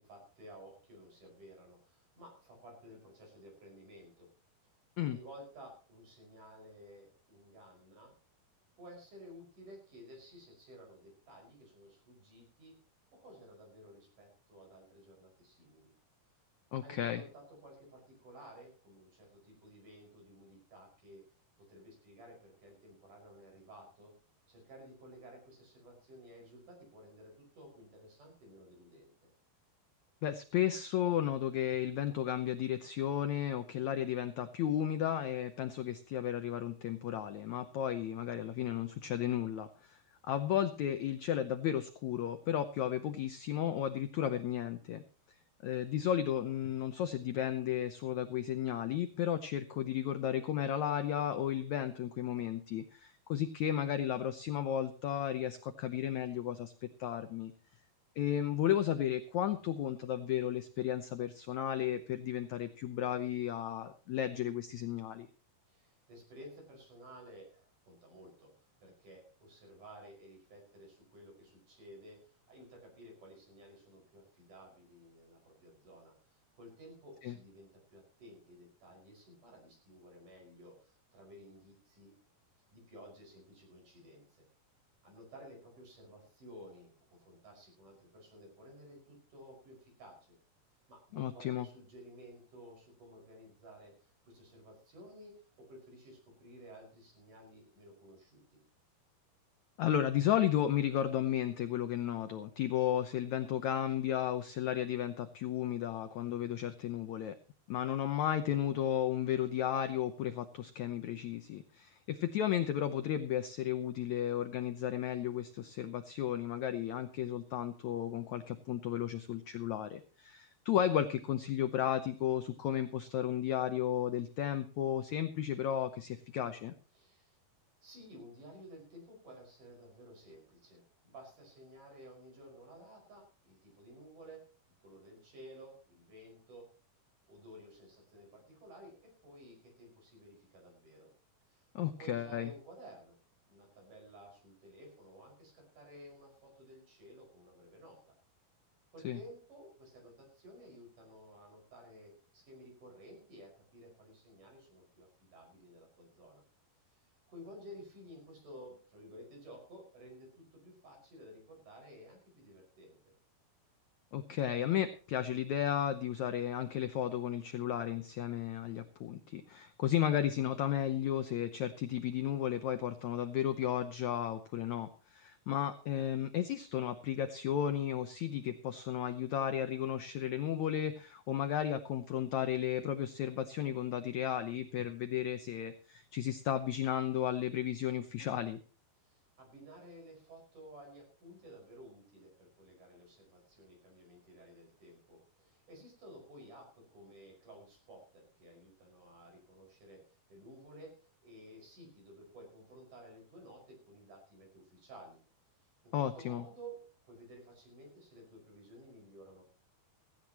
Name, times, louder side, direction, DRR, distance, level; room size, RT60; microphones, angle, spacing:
voice 1, 0.0-4.3 5.0-8.1 8.8-12.8 13.1-15.9 16.8-21.2 21.7-24.1 24.5-29.3 65.7-82.1 82.7-84.4 85.0-90.4 90.9-98.6 126.9-127.4 127.8-134.4 134.8-136.7 137.3-141.1 141.5-141.7 142.0-143.2 143.5-148.1 148.9-156.4 156.9-163.0 188.9-200.0 200.3-201.0 201.2-205.2 205.8-209.4, equal, 55° right, 2 dB, 7.0 m, -54 dB
voice 2, 16.7-17.2 30.2-40.0 40.3-45.0 45.6-56.7 57.0-57.5 58.2-65.3 77.2-77.3 91.1-91.7 99.8-107.4 107.7-126.7 141.7-142.5 149.0-149.2 164.1-188.6 205.9-206.4, left 11 dB, 90° left, 9 dB, 1.6 m, -34 dB
17.0 x 16.5 x 3.0 m, 0.37 s
omnidirectional pair, 4.5 m